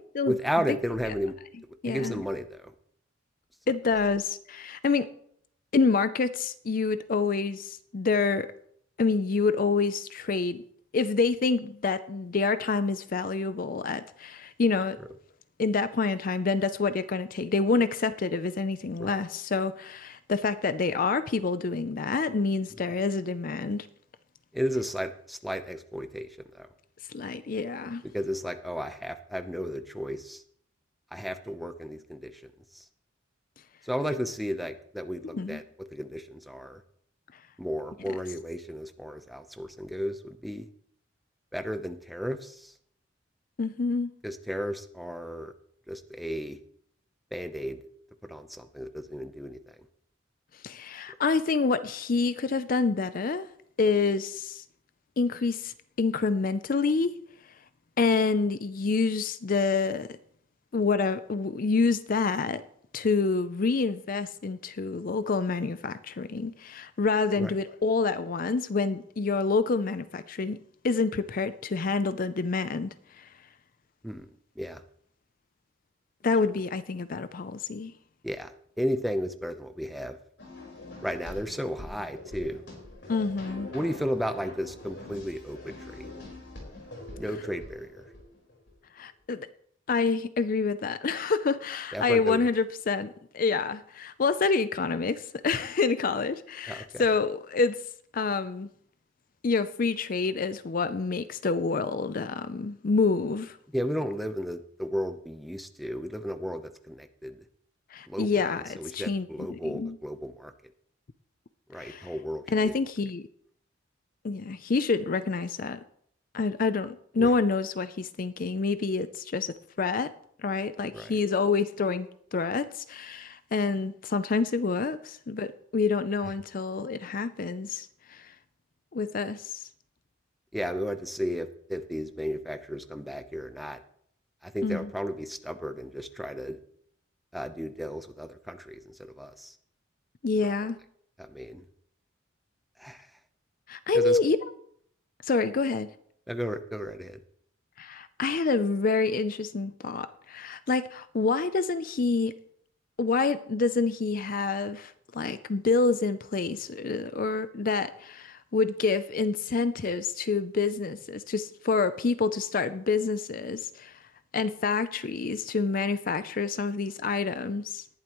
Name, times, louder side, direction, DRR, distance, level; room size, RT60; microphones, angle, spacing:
voice 1, 0.3-1.4 1.9-2.7 19.0-19.1 24.5-26.7 28.0-30.4 31.1-32.8 33.8-35.6 35.9-36.8 37.6-40.7 41.5-42.7 44.2-45.5 45.9-46.6 47.3-47.8 48.2-49.6 67.4-67.5 74.0-74.3 74.6-74.8 78.2-78.5 78.8-80.2 81.0-82.6 83.7-86.1 87.2-88.0 91.9-92.4 96.7-97.0 103.7-107.4 108.1-108.5 108.8-110.5 111.7-112.7 117.2-117.3 120.9-121.2 130.5-133.8 134.4-136.6 137.3-139.5 141.2-141.6 142.8-143.1 143.9-144.2 146.3-147.2, equal, ahead, 7 dB, 0.7 m, -34 dB
voice 2, 1.8-2.2 3.7-5.1 5.7-8.5 9.0-10.6 10.9-15.0 15.6-23.9 27.1-28.0 35.3-35.6 43.6-44.1 50.6-53.5 53.8-54.6 55.2-57.1 58.0-60.1 60.7-62.6 62.9-73.3 76.2-77.9 83.1-83.7 89.0-89.5 89.9-97.8 98.1-98.7 99.4-103.6 107.9-110.0 111.8-112.1 112.5-113.2 114.2-115.8 116.3-120.1 120.4-122.1 122.3-128.3 128.9-129.7 134.6-134.9 140.2-140.8 143.7-144.5 145.2-145.9 147.8-152.3 153.0-164.0 164.3-167.8, left 4 dB, 45° left, 13 dB, 0.5 m, -27 dB
sound 1, 80.4-88.7, left 2 dB, 65° left, 4.7 m, -44 dB
19.0 x 11.0 x 3.1 m, 0.66 s
head